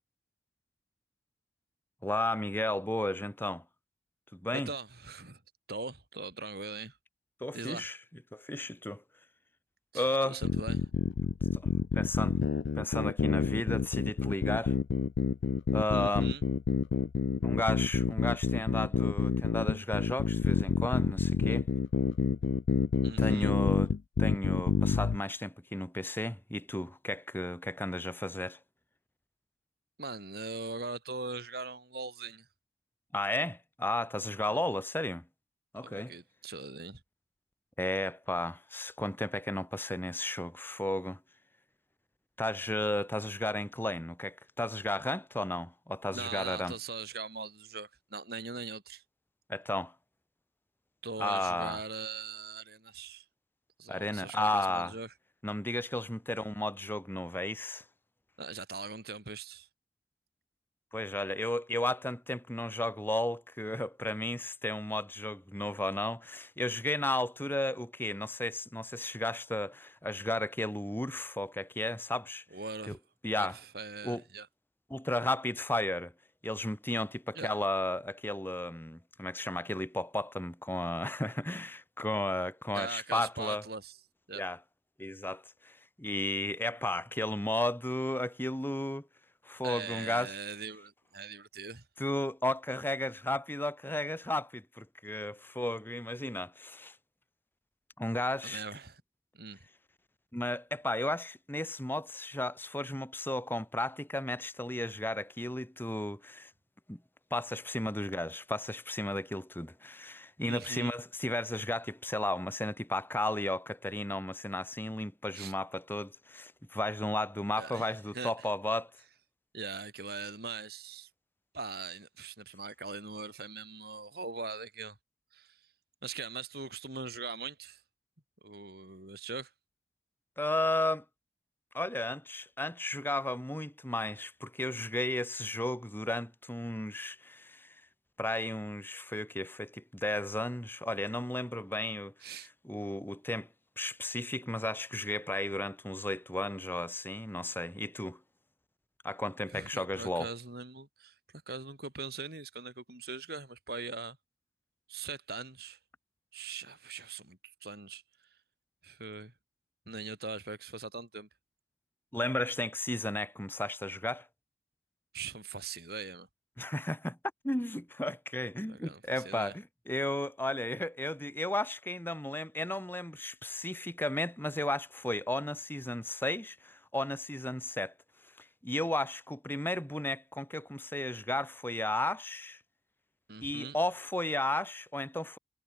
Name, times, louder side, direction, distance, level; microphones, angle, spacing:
voice 1, 2.0-3.6 4.3-4.7 7.4-8.0 8.3-9.0 9.9-10.4 11.5-11.7 11.9-14.8 15.7-16.3 17.4-21.7 23.2-23.9 24.2-28.6 33.1-35.3 35.7-36.1 37.8-41.2 42.4-46.7 49.5-49.9 51.2-51.8 53.9-54.9 55.4-57.8 60.9-72.4 72.9-73.0 73.2-73.6 74.0-74.2 74.9-76.1 76.4-83.7 84.4-84.6 85.0-89.1 89.4-90.3 92.0-96.9 98.0-98.6 100.3-106.5 106.9-107.0 107.3-118.9 130.4-131.0 131.7-137.7 138.2-143.5 143.8-148.2 149.0-150.3 162.1-164.3 166.6-167.2 167.4-177.9 178.6-182.6 183.4-185.4, left 1 dB, 10° left, 2.3 m, -34 dB
voice 2, 4.5-5.4 5.7-7.0 7.5-7.8 9.9-10.9 15.9-16.4 23.0-23.5 30.0-32.5 34.5-34.6 35.8-37.0 46.1-49.0 51.0-53.2 53.8-55.1 58.4-59.7 72.5-73.0 73.3-74.5 77.3-77.5 82.7-84.0 84.3-84.4 89.6-91.8 98.4-99.0 99.3-99.6 110.5-110.9 115.3-115.5 117.6-118.5 119.5-121.1 121.5-125.0 125.3-125.6 126.0-127.8 128.4-129.5 142.2-142.5 149.5-151.1 151.5-154.2 154.9-155.8 156.3-158.0 158.8-159.3 159.9-161.3 165.1-166.3 168.7-169.5 183.3-183.8, right 4 dB, 60° right, 4.3 m, -41 dB
sound 1, 10.4-25.2, left 5 dB, 80° left, 0.4 m, -28 dB
head